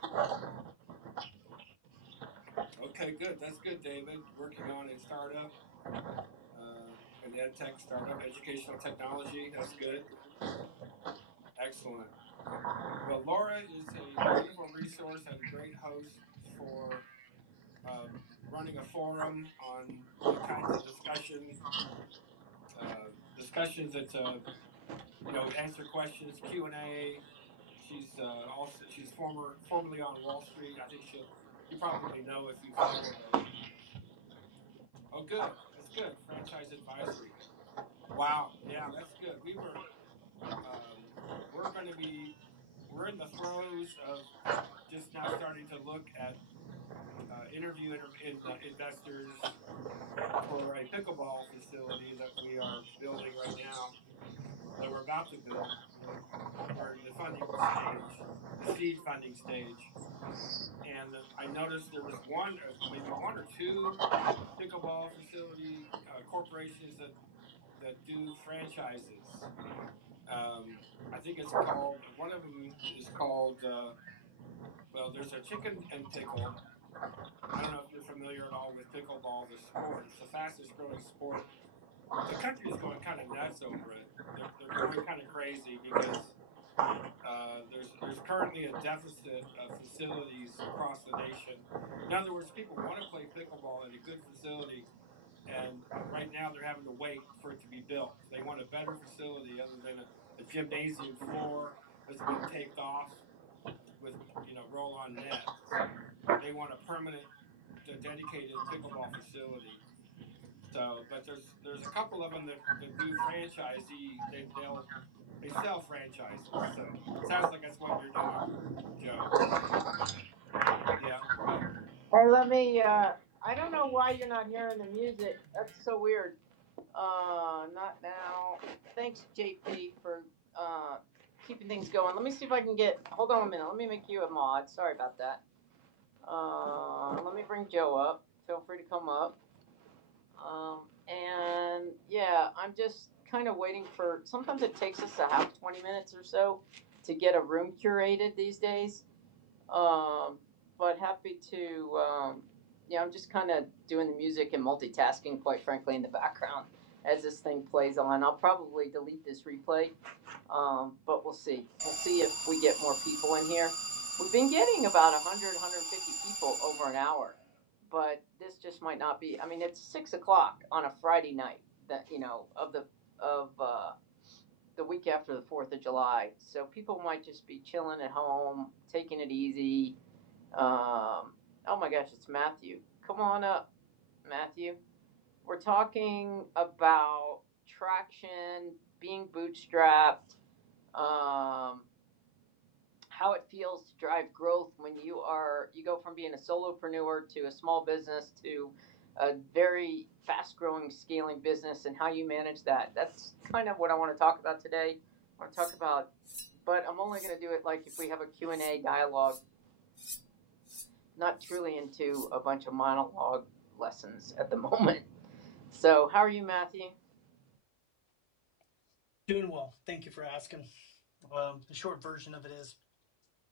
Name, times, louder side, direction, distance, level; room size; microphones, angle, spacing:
voice 1, 0.1-0.6 0.9-1.6 2.0-2.7 4.6-4.7 5.9-7.3 8.0-8.2 9.6-9.8 10.4-11.3 12.4-13.1 13.9-14.5 15.4-15.6 16.5-17.0 17.8-18.9 19.2-19.3 20.2-20.8 21.6-22.2 22.8-22.9 24.9-25.5 26.4-26.5 27.7-28.0 31.9-32.0 32.8-34.0 34.3-34.4 34.9-35.1 35.4-35.5 37.0-37.2 37.7-38.2 39.7-39.9 40.3-41.5 42.8-43.0 44.4-44.8 45.1-45.4 46.2-46.3 46.6-47.5 49.4-50.7 51.9-52.0 52.4-52.8 53.1-53.6 54.2-54.9 55.5-55.8 56.1-58.8 59.5-59.6 60.0-60.9 61.4-61.6 62.8-63.3 63.8-64.6 65.9-66.0 68.3-68.4 69.4-70.0 71.0-71.2 71.5-71.8 72.8-73.2 74.4-74.8 76.3-76.6 76.9-77.7 79.7-80.0 81.3-81.4 82.1-82.4 83.7-83.8 84.2-85.1 85.9-86.2 86.7-87.1 88.0-88.1 88.4-88.8 89.7-89.8 90.6-90.8 91.1-91.3 91.7-92.1 92.8-92.9 95.4-95.6 95.9-96.2 101.3-101.5 102.2-102.5 103.6-103.8 104.1-104.4 105.3-106.5 107.7-107.8 108.2-108.7 110.1-110.3 110.6-110.7 111.7-112.0 112.7-113.4 114.2-115.0 115.3-115.6 116.3-117.5 117.9-126.3 126.9-130.3 130.5-131.0 131.4-135.4 136.3-138.2 138.5-139.3 140.4-143.1 143.3-146.6 147.0-149.0 149.7-150.4 150.8-152.4 152.9-156.7 157.0-163.7 164.2-167.3 167.9-171.6 171.9-172.8 173.2-173.9 174.3-174.4 174.8-178.7 178.9-180.0 180.5-181.3 181.6-182.8 183.0-183.6 184.2-184.8 185.5-187.4 187.7-188.7 189.0-190.2 190.9-191.8 193.1-198.7 199.2-205.0 205.4-206.1 206.7-209.4 211.2-213.4 213.8-216.9, right 8 dB, 80° right, 0.9 m, -33 dB
voice 2, 2.8-5.5 6.5-10.0 11.6-12.1 13.1-16.2 16.6-17.0 17.8-18.1 18.5-20.0 20.4-21.5 22.7-24.5 25.3-27.2 27.8-31.2 31.8-33.4 35.1-35.5 35.9-37.3 38.2-39.8 40.6-41.1 41.5-42.3 42.9-44.2 44.9-46.3 47.3-49.5 50.0-50.1 50.5-53.9 54.4-56.2 56.7-57.5 57.7-58.0 58.6-60.3 60.8-64.0 64.6-67.1 67.8-69.5 70.3-70.8 71.1-73.9 74.9-76.5 77.5-81.4 82.3-84.0 84.3-86.2 87.2-91.6 92.1-94.8 95.5-100.0 100.4-101.7 102.1-103.1 104.0-104.1 104.4-105.5 106.4-107.2 107.8-109.8 110.7-114.8 115.4-117.0 117.2-117.5 117.8-118.4 119.0-119.3 121.0-121.2, right 3 dB, 20° right, 0.9 m, -41 dB
Alarm, 161.8-167.4, right 3 dB, 55° right, 0.3 m, -38 dB
sound 1, 205.5-205.8 206.2-206.5 207.1-207.4 207.9-208.1 208.5-208.7 209.2-209.4 210.0-210.2 210.7-210.9 211.4-211.6 212.1-212.3, left 1 dB, 10° left, 0.6 m, -46 dB
voice 3, 219.3-222.8, left 9 dB, 65° left, 0.8 m, -40 dB
2.6 x 2.2 x 2.5 m
omnidirectional pair, 1.3 m